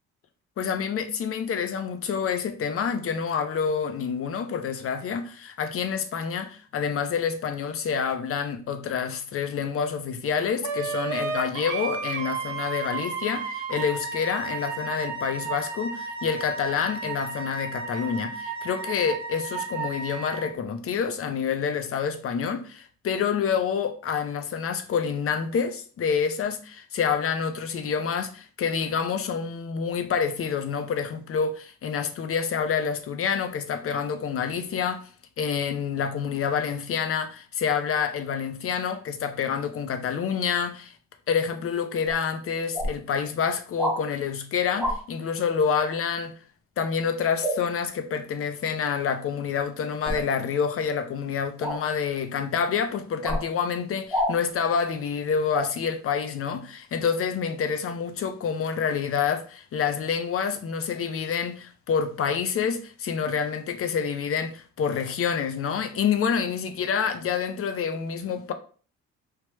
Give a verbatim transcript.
Pues a mí me- sí me interesa mucho ese tema. Yo no hablo ninguno, por desgracia. Aquí en España, además del español, se hablan otras tres lenguas oficiales, que son el gallego en la zona de Galicia, el euskera en la zona del País Vasco y el catalán en la zona de Cataluña. Creo que esos como idiomas reconocidos a nivel del Estado español, pero luego en las zonas colindantes de esas se hablan otros idiomas que digamos son muy parecidos, ¿no? Por ejemplo, en Asturias se habla el asturiano que está pegando con Galicia, en la Comunidad Valenciana se habla el valenciano que está pegando con Cataluña. Por ejemplo, lo que era antes el País Vasco con el euskera, incluso lo hablan también otras zonas que pertenecen a la comunidad autónoma de La Rioja y a la comunidad autónoma de Cantabria, pues porque antiguamente no estaba dividido así el país, ¿no? Entonces me interesa mucho cómo en realidad las lenguas no se dividen por países, sino realmente que se dividen por regiones, ¿no? Y ni- bueno, y ni siquiera ya dentro de un mismo país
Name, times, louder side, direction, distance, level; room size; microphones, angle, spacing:
voice 1, 0.6-35.0 35.4-40.9 41.3-46.3 46.8-68.5, left 6 dB, 50° left, 0.5 m, -27 dB
Wind instrument woodwind instrument, 10.6-20.5, right 5 dB, 75° right, 0.8 m, -33 dB
Swinging a Large Knife or Sword, 42.1-42.2 42.7-42.9 43.8-44.0 44.8-45.0 47.4-47.6 50.0-50.3 51.6-51.8 53.2-53.4 54.1-54.3 55.5-55.7, equal, 5° right, 0.9 m, -27 dB
3.3 x 2.1 x 3.0 m
cardioid pair, 90°, 30 cm